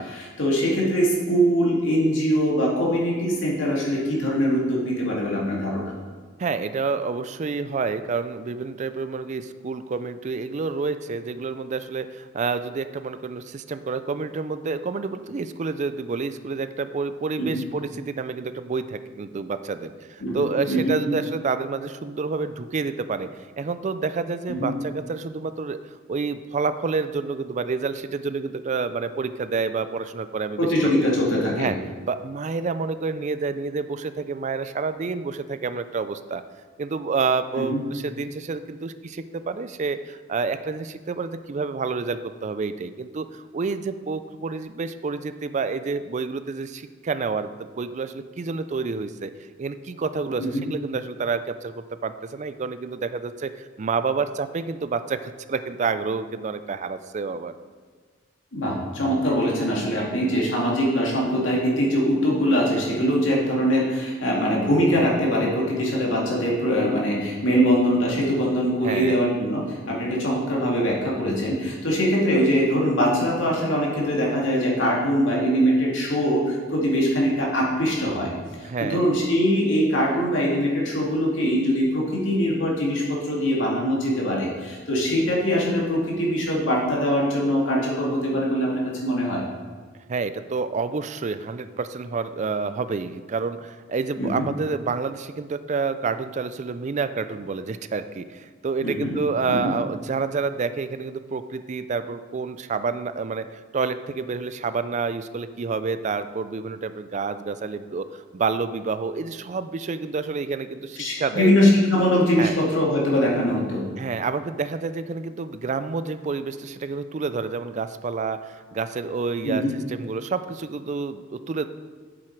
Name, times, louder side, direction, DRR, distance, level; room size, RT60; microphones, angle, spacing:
voice 1, 0.0-5.9 17.4-17.6 20.2-21.2 24.5-24.7 30.6-31.7 37.6-37.8 50.4-50.6 58.5-78.3 78.6-89.4 94.2-94.5 98.8-99.1 99.5-99.7 111.0-113.8 119.4-119.7, equal, 85° left, -3 dB, 2.4 m, -22 dB
voice 2, 6.4-23.3 23.6-25.8 26.1-31.0 31.6-31.7 32.0-36.4 36.8-49.3 49.6-51.7 52.0-57.5 62.7-63.0 68.8-69.3 78.6-79.1 90.1-111.5 112.4-112.6 114.0-119.6 119.9-121.7, right 4 dB, 40° right, 12 dB, 0.4 m, -28 dB
7.7 x 7.4 x 4.6 m, 1.5 s
head